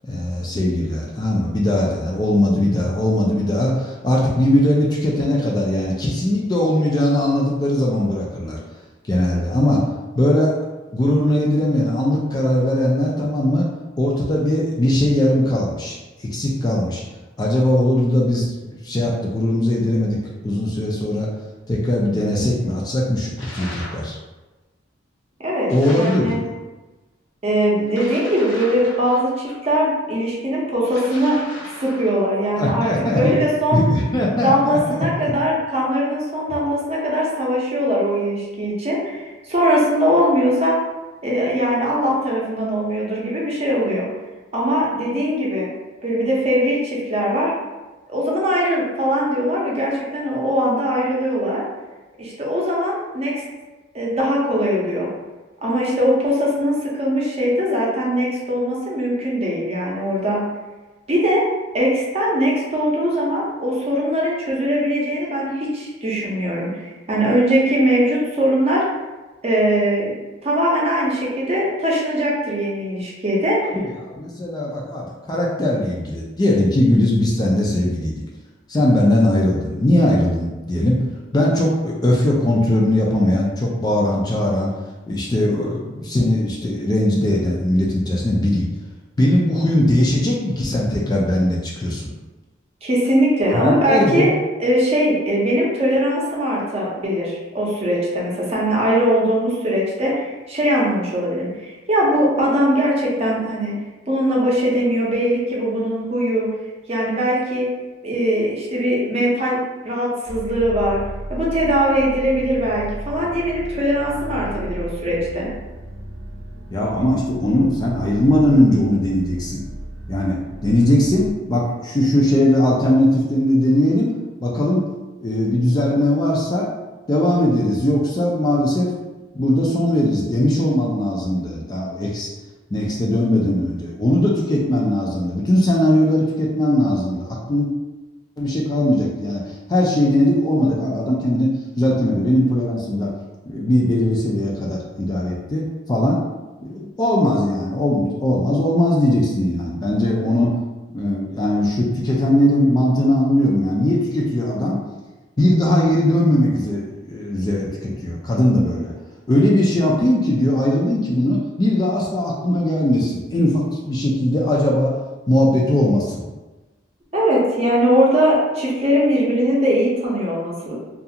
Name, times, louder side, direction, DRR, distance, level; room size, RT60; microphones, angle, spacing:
voice 1, 0.1-8.6 9.0-9.8 10.2-10.5 10.9-13.7 14.0-17.0 17.4-18.5 18.8-20.2 20.4-21.3 21.7-24.2 25.7-26.4 32.6-33.3 33.7-34.8 73.6-78.2 78.7-81.0 81.3-84.7 85.1-88.7 89.2-92.1 93.5-94.3 116.7-119.6 120.1-124.9 125.2-126.7 127.1-128.9 129.3-132.3 132.7-137.7 138.4-141.5 141.8-143.1 143.5-146.3 146.6-150.5 150.9-154.8 155.4-158.9 159.3-164.9 165.3-166.2, left 1 dB, 20° left, -3 dB, 0.3 m, -19 dB
sound 1, 23.4-24.1 25.7-26.4 27.9-29.6 30.8-32.2, left 1 dB, 75° left, 0.8 m, -37 dB
voice 2, 25.4-26.4 27.4-31.4 31.8-33.9 34.4-40.7 41.2-44.1 44.5-45.7 46.0-47.5 48.1-51.6 52.2-53.4 53.9-55.1 55.6-60.4 61.1-61.4 61.7-68.8 69.4-70.1 70.4-73.8 92.8-94.3 94.6-103.8 104.1-106.5 106.9-107.7 108.0-109.6 109.8-111.0 111.3-115.5 167.1-170.7, equal, 35° right, -4 dB, 0.6 m, -20 dB
sound 2, 110.3-121.3, right 1 dB, 75° right, 0.5 m, -34 dB
2.4 x 2.3 x 2.7 m, 1.2 s
head